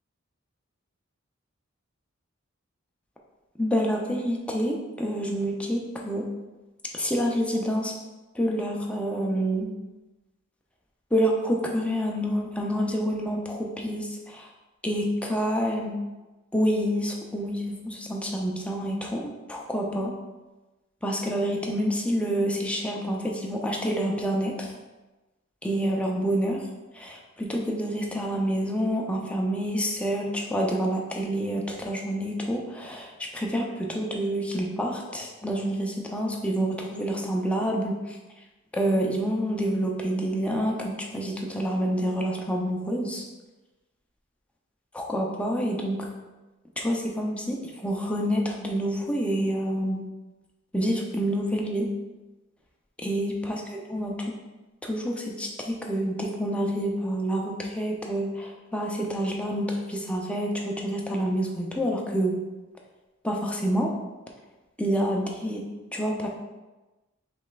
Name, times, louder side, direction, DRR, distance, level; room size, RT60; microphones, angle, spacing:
voice 1, 3.6-6.2 6.9-7.9 8.3-9.7 11.1-14.5 14.8-15.9 16.5-20.1 21.0-24.7 25.6-26.6 26.9-38.1 38.7-43.2 44.9-46.1 46.8-50.0 50.7-51.9 53.0-53.6 53.9-54.3 54.8-62.4 63.2-63.9 64.8-65.6 65.9-66.3, equal, 5° left, -1 dB, 0.5 m, -28 dB
5.2 x 3.3 x 2.3 m, 1.1 s
head